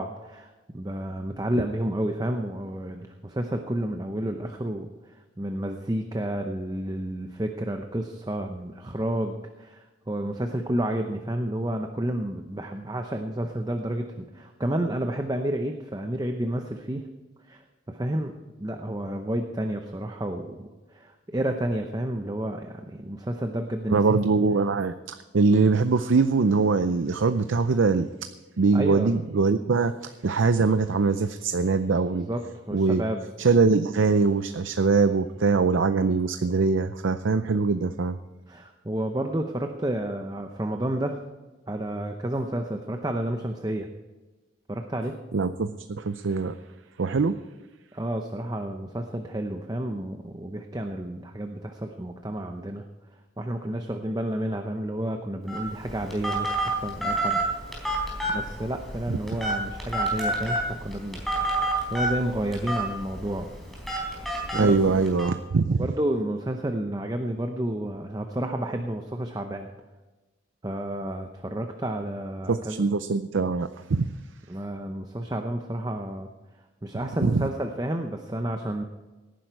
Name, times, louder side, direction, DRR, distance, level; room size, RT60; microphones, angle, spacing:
voice 1, 0.0-4.9 5.4-17.1 17.5-18.3 18.6-24.2 28.7-29.1 32.1-33.2 38.5-41.2 41.7-43.9 44.7-45.2 47.9-52.8 53.4-57.4 57.9-61.2 61.9-63.5 64.5-65.1 65.8-69.7 70.6-72.8 74.5-76.3 76.8-78.8, right 1 dB, 20° right, 5 dB, 0.7 m, -30 dB
voice 2, 23.9-28.1 28.6-32.3 32.7-33.0 33.4-38.2 45.3-46.6 47.0-47.4 64.5-65.8 72.5-74.1 77.2-77.4, right 4 dB, 85° right, 10 dB, 0.5 m, -22 dB
Telephone, 55.5-65.3, right 2 dB, ahead, 3.9 m, -29 dB
18.0 x 10.5 x 4.6 m, 1.2 s
head